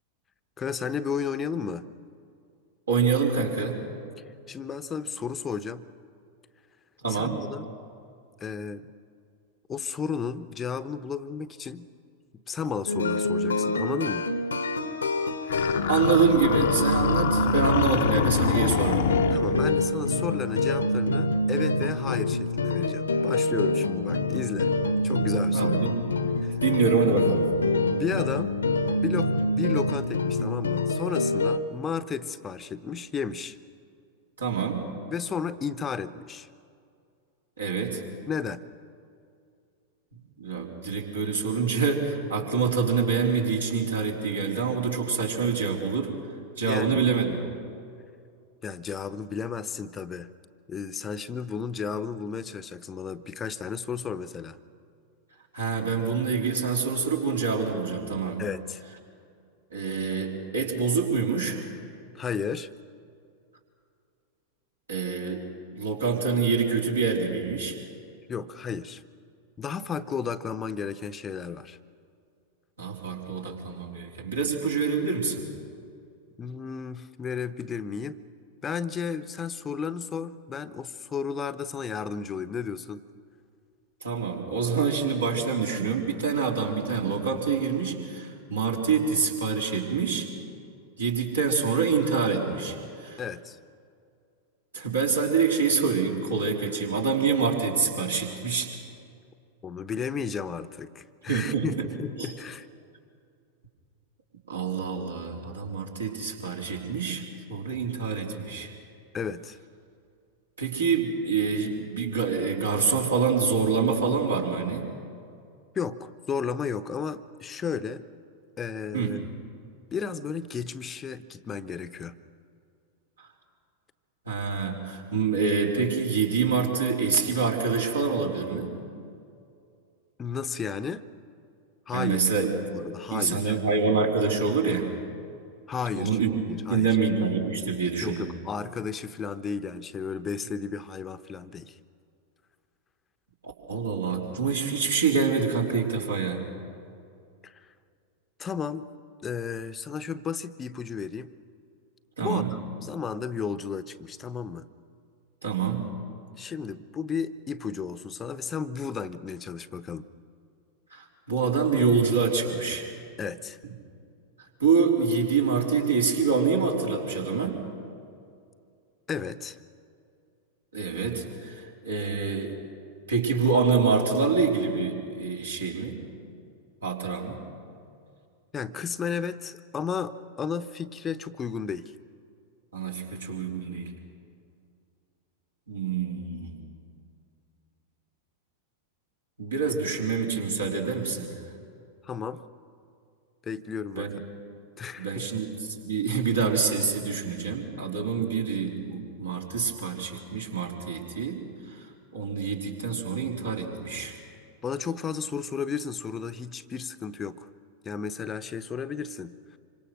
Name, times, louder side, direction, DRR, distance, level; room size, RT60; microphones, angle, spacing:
voice 1, 0.6-1.9 4.5-5.9 7.1-7.7 8.4-8.8 9.7-11.9 12.5-14.3 19.3-24.7 25.0-25.8 26.4-26.6 27.9-28.5 29.0-33.6 35.1-36.5 38.3-38.6 46.6-47.0 48.6-50.3 50.7-54.6 58.4-58.8 62.1-62.7 68.3-69.0 69.6-71.8 76.4-78.2 78.6-83.0 93.2-93.6 99.6-102.7 109.1-109.6 115.7-118.1 118.6-119.2 119.9-122.2 130.2-131.0 131.9-132.2 132.7-133.5 135.7-136.2 136.5-137.0 138.0-141.8 147.4-147.7 148.4-148.9 149.2-151.3 152.2-152.4 152.7-154.6 156.4-160.1 163.2-163.6 169.1-169.6 178.5-181.9 192.0-192.4 193.4-194.3 194.8-195.3 204.6-207.5 207.8-209.6, left 6 dB, 20° left, 12 dB, 0.9 m, -33 dB
voice 2, 2.9-3.8 7.0-7.4 15.9-19.0 25.5-26.0 26.6-27.5 34.4-34.8 37.6-38.0 40.4-46.1 46.6-47.4 55.5-58.4 59.7-61.7 64.9-65.4 65.7-67.8 72.8-75.4 84.0-90.3 91.0-93.2 94.7-98.7 101.3-101.7 102.2-102.3 104.5-107.2 107.5-108.7 110.6-114.9 118.9-119.1 124.3-128.7 131.9-132.5 133.1-134.9 136.0-138.3 143.4-146.4 152.2-152.5 155.4-155.8 160.9-162.9 164.6-167.6 170.7-172.6 173.1-176.0 176.8-177.4 182.7-183.9 185.7-186.6 189.4-191.3 193.9-194.2 195.0-201.4 201.7-201.8 202.1-204.2, right 5 dB, 75° right, -1 dB, 3.8 m, -26 dB
sound 1, 12.9-31.6, left 2 dB, 75° left, 1.2 m, -26 dB
Massive growl, 15.5-19.8, left 9 dB, 60° left, 0.9 m, -27 dB
26.5 x 25.5 x 6.4 m, 2.4 s
figure-of-eight pair, 90°, 0 cm